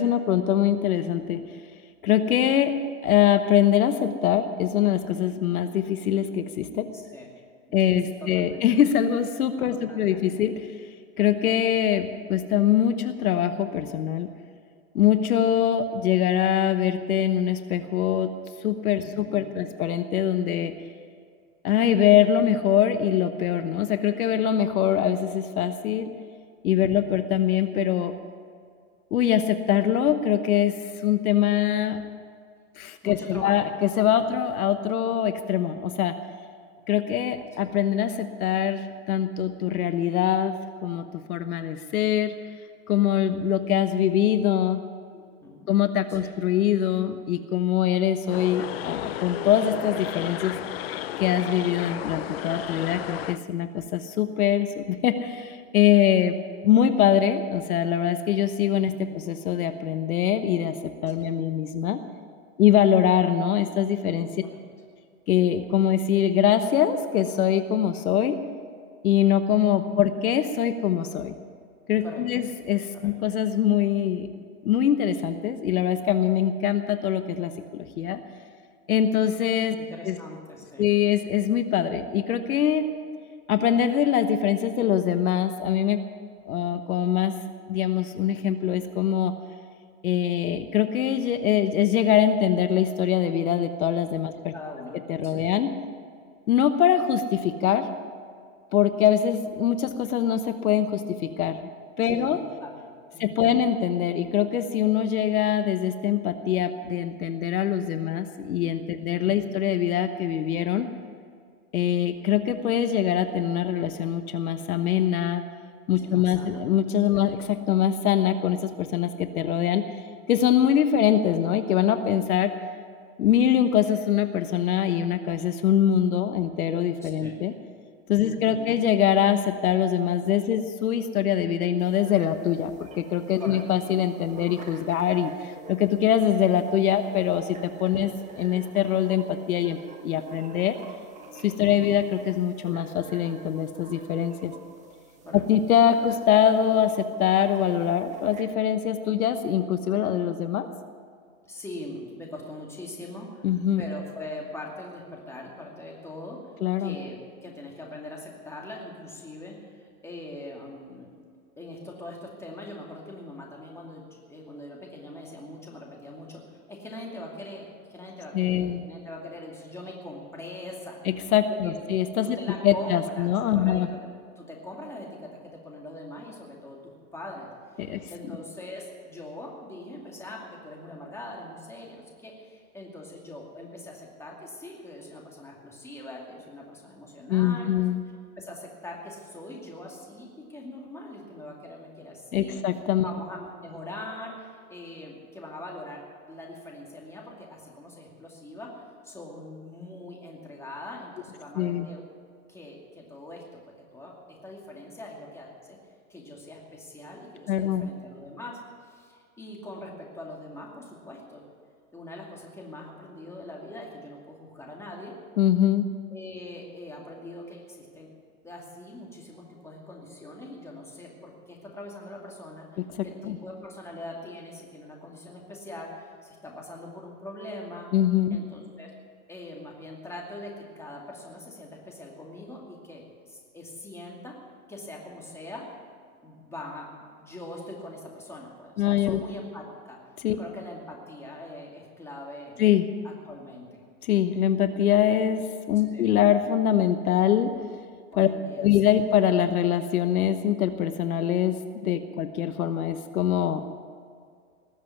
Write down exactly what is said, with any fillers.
Una pregunta muy interesante. Creo que eh, aprender a aceptar es una de las cosas más difíciles que existen. Sí, sí, sí, Este, totalmente. es algo súper, súper difícil. Creo que cuesta mucho trabajo personal, mucho llegar a verte en un espejo súper, súper transparente donde, ay, ver lo mejor y lo peor, ¿no? O sea, creo que ver lo mejor a veces es fácil y ver lo peor también, pero, uy, aceptarlo creo que es un tema que Mucho se va, trabajo. que se va a otro, a otro extremo. O sea, creo que Sí, aprender a aceptar tanto tu realidad como tu forma de ser, como lo que has vivido, cómo te ha sí, construido y cómo eres hoy, ah, con todas estas diferencias que has vivido durante toda tu vida, creo que es una cosa súper, súper, eh, muy padre. O sea, la verdad es que yo sigo en este proceso de aprender y de aceptarme a sí, mí misma y valorar, ¿no? Estas diferencias totalmente. que, como decir, gracias que soy como soy y no como por qué soy como soy. Creo que Correcto, es, es son correcto. cosas muy, muy interesantes y la verdad es que a mí me encanta todo lo que es la psicología. Entonces, es, Interesante, sí. sí, es, es muy padre. Y creo que aprender de las diferencias de los demás, a mí me, ah, como más, digamos, un ejemplo es como eh, creo que lle eh, es llegar a entender la historia de vida de todas las demás De cada personas que uno, te sí. rodean, no para justificar, porque a veces muchas cosas no se pueden justificar, Sí, pero claro. se pueden entender. Y creo que si uno llega desde esta empatía de entender a los demás y entender la historia de vida que vivieron, eh, creo que puedes llegar a tener una relación mucho más amena, Sí, mucho más más, sana. mucho más, exacto, más sana con esas personas que te rodean, que son muy diferentes, ¿no? Y que van a pensar mil y un cosas una persona y una cabeza es un mundo entero Sí. diferente. Entonces creo que llegar a aceptar a los demás desde su historia de vida y no desde la tuya, porque creo que es muy Correcto. fácil entender y juzgar y lo que tú quieras desde la tuya, pero si te pones en este rol de empatía y, em- y aprender su historia de vida, creo que es mucho más fácil entender estas diferencias. ¿A ti te Correcto. ha costado aceptar o valorar las diferencias tuyas, inclusive la de los demás? Sí, me costó muchísimo, Ujú, pero fue parte del despertar, parte de todo, claro, que, que tienes que aprender a aceptarla, inclusive eh, um, en esto, todos estos temas. Yo me acuerdo que mi mamá también cuando, yo- eh, cuando yo era pequeña me decía mucho, me repetía mucho, es que nadie te va a querer, es que nadie te va a querer, es que nadie sí, te va a querer. Entonces yo me compré esa, exacto, sí, porque estas tú te la etiquetas, ¿no? compras, correcto, Ajá, tú te compras las etiquetas que te ponen los demás y sobre todo tus padres. es Entonces yo dije, empecé, ah, porque tú eres muy amargada, eres muy seria, no sé qué. Entonces yo empecé a aceptar que sí, que yo soy una persona explosiva, que yo soy una persona emocional. ujú, Entonces empecé a aceptar que soy yo así y que es normal, el que me va a querer me quiere así, que vamos exactamente, a mejorar, eh, que van a valorar la diferencia mía, porque así como soy explosiva, soy muy entregada. Entonces van a ver sí, que, que, que todo esto, pues que toda esta diferencia es lo que hace que yo sea especial y que yo sea diferente a claro, los demás. Y con respecto a los demás, por supuesto, una de las cosas que más he aprendido de la vida es que yo no puedo juzgar a nadie. ujú, Eh, he aprendido que existen así muchísimos tipos de condiciones y yo no sé por qué está atravesando la persona, qué exacto, tipo de personalidad tiene, si tiene una condición especial, si está pasando por un problema. ujú, Entonces, eh, más bien trato de que cada persona se sienta especial conmigo y que s- eh, sienta que sea como sea, va, yo estoy con esa persona, pues. O sea, ay, soy muy empática. Yo creo que sí, la empatía eh, es clave sí. actualmente. Sí, la empatía es un Sí, pilar fundamental para hoy en la día vida sí. y para las relaciones interpersonales de cualquier forma. Es como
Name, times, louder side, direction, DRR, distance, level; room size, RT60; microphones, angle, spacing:
voice 1, 0.0-1.4 2.0-2.7 3.0-6.9 7.7-10.5 11.2-14.3 14.9-18.3 18.6-20.7 21.6-26.1 26.6-28.1 29.1-30.8 31.0-32.0 32.8-36.1 36.9-42.3 42.9-44.8 45.7-50.6 51.2-56.4 56.6-60.8 61.0-62.0 62.6-64.3 65.3-68.4 69.0-71.3 71.9-74.3 74.6-78.2 78.9-79.8 80.1-80.2 80.8-82.8 83.5-86.0 86.5-87.3 87.7-89.3 90.0-94.5 95.1-95.7 96.5-97.9 98.7-101.7 102.0-102.4 103.2-110.9 111.7-115.4 115.9-119.8 120.3-122.5 123.2-127.5 128.1-140.7 141.4-144.5 145.3-150.7 153.4-153.8 156.6-157.0 168.3-168.8 171.0-172.4 172.6-173.9 177.8-178.1 187.3-188.0 192.3-193.1 201.6-201.9 207.5-207.9 215.4-215.8 223.2-223.4 227.9-228.4 238.8-239.2 240.2-240.4 242.6-242.8 244.0-247.5 248.2-248.3 248.6-253.6, left 10 dB, 70° left, 10 dB, 1.1 m, -23 dB
voice 2, 6.9-7.3 7.9-8.7 9.7-10.5 18.9-19.6 26.8-27.0 33.0-33.7 34.2-34.3 37.6-37.7 45.1-45.7 46.1-46.3 58.9-59.2 61.2-61.3 64.4-64.6 69.9-70.1 72.0-72.4 72.9-73.1 79.7-80.9 94.3-95.5 102.0-102.7 103.1-103.6 108.9-109.5 116.0-116.6 117.1-117.2 127.0-127.3 128.2-128.8 133.4-133.6 141.6-142.0 145.2-145.4 151.4-156.5 156.8-161.1 161.6-171.0 171.6-172.0 172.2-174.1 174.4-176.8 177.1-187.7 188.4-192.6 193.0-196.0 196.3-202.0 202.5-205.8 206.1-211.4 211.9-215.2 216.1-218.1 218.4-227.9 228.3-228.9 229.3-234.4 234.7-235.7 236.2-240.0 240.3-242.7 243.0-243.8 245.9-246.0 248.1-248.8, left 1 dB, 5° left, -2 dB, 2.4 m, -42 dB
sound 1, 48.3-53.4, left 13 dB, 45° left, 0.4 m, -33 dB
sound 2, 131.8-148.4, right 4 dB, 15° right, 1.4 m, -47 dB
19.5 x 7.6 x 9.6 m, 2.1 s
hypercardioid pair, 145°, 44 cm